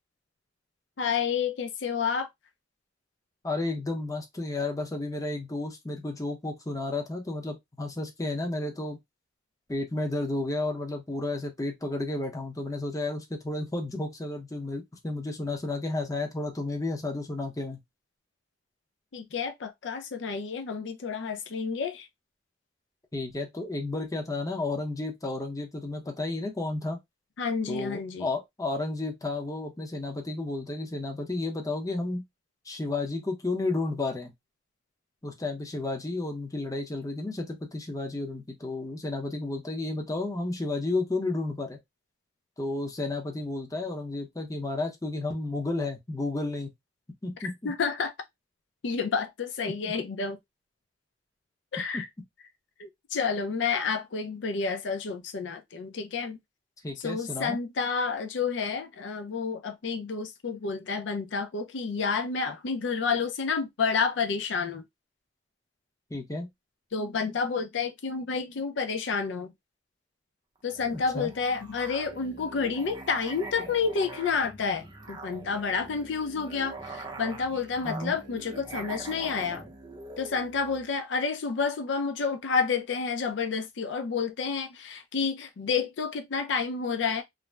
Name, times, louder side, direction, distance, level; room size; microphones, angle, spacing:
voice 1, 1.0-2.3 19.1-22.1 27.4-28.3 47.4-48.1 48.8-50.4 51.7-52.1 52.8-56.4 57.0-64.8 66.9-69.5 70.6-79.6 80.2-87.2, left 5 dB, 75° left, 0.5 m, -30 dB
voice 2, 3.4-9.0 9.7-17.8 23.1-27.0 27.7-32.2 32.7-34.3 35.2-41.8 42.6-46.7 47.2-47.7 56.8-57.6 66.1-66.5 71.1-71.3 77.8-78.1, left 2 dB, 20° left, 0.6 m, -32 dB
Musical instrument, 70.7-80.9, right 3 dB, 25° right, 0.6 m, -43 dB
2.5 x 2.0 x 3.2 m
head